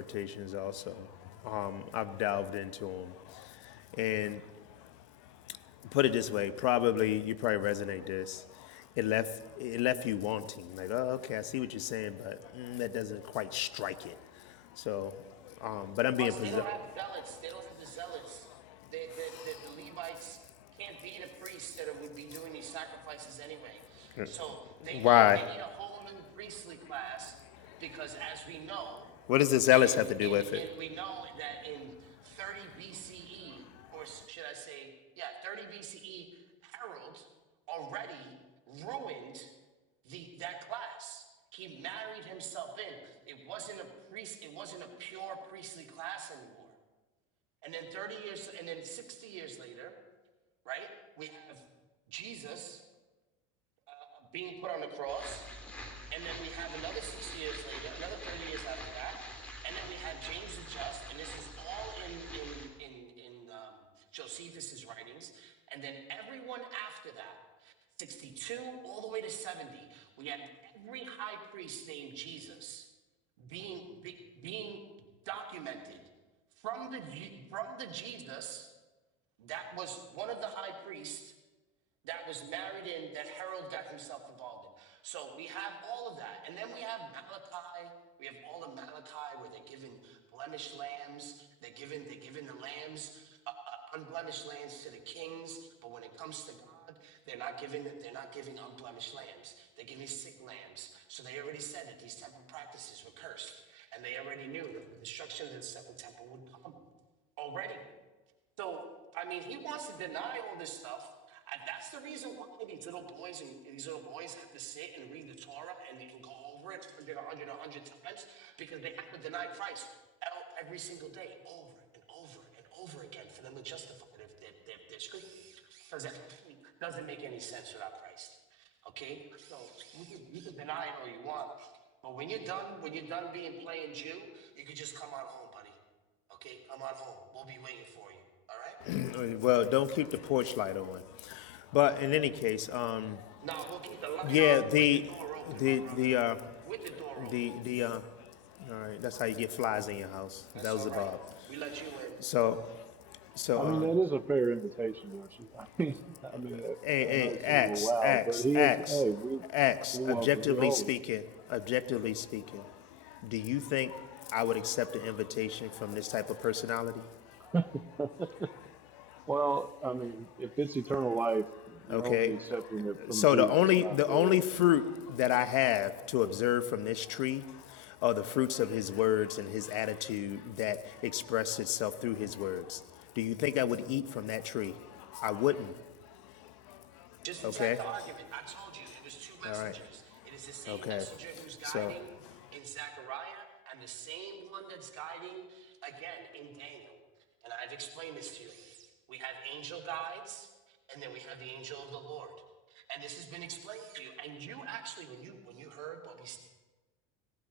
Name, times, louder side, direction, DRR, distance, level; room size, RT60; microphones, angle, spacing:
voice 1, 0.0-4.9 5.3-16.6 18.7-18.9 24.2-24.3 24.9-25.4 27.7-27.8 29.3-30.6 33.8-33.9 138.9-143.4 144.2-145.0 145.4-146.7 147.2-151.2 152.2-153.9 155.6-155.7 156.3-159.0 159.5-167.5 168.9-169.3 170.9-171.0 171.9-172.5 173.0-187.1 187.4-187.8 189.4-189.7 190.7-191.1 191.6-191.9 192.4-192.6, left 13 dB, 80° left, 14 dB, 0.9 m, -31 dB
voice 2, 16.2-18.5 18.9-20.4 20.7-29.1 29.7-37.3 37.7-38.3 38.7-39.5 40.0-41.3 41.5-46.7 47.6-49.9 50.6-50.9 51.2-51.6 52.1-52.8 53.9-55.5 56.1-67.7 68.0-72.9 73.4-74.8 75.2-76.0 76.6-78.7 79.4-81.3 82.0-87.9 88.2-106.8 107.4-107.8 108.6-108.8 109.1-131.7 132.0-135.8 136.3-138.2 138.5-138.8 143.4-146.1 146.6-147.5 150.5-151.1 151.4-152.2 187.2-197.0 197.4-202.3 202.7-206.4, right 9 dB, 85° right, 2 dB, 2.7 m, -43 dB
sound 1, 55.1-62.7, left 1 dB, 10° left, 2.9 m, -46 dB
voice 3, 153.6-159.4 159.9-160.9 167.4-168.5 169.3-173.5 173.8-174.4, right 3 dB, 10° right, 15 dB, 0.5 m, -33 dB
18.0 x 17.5 x 4.1 m, 1.2 s
supercardioid pair, 130°, 16 cm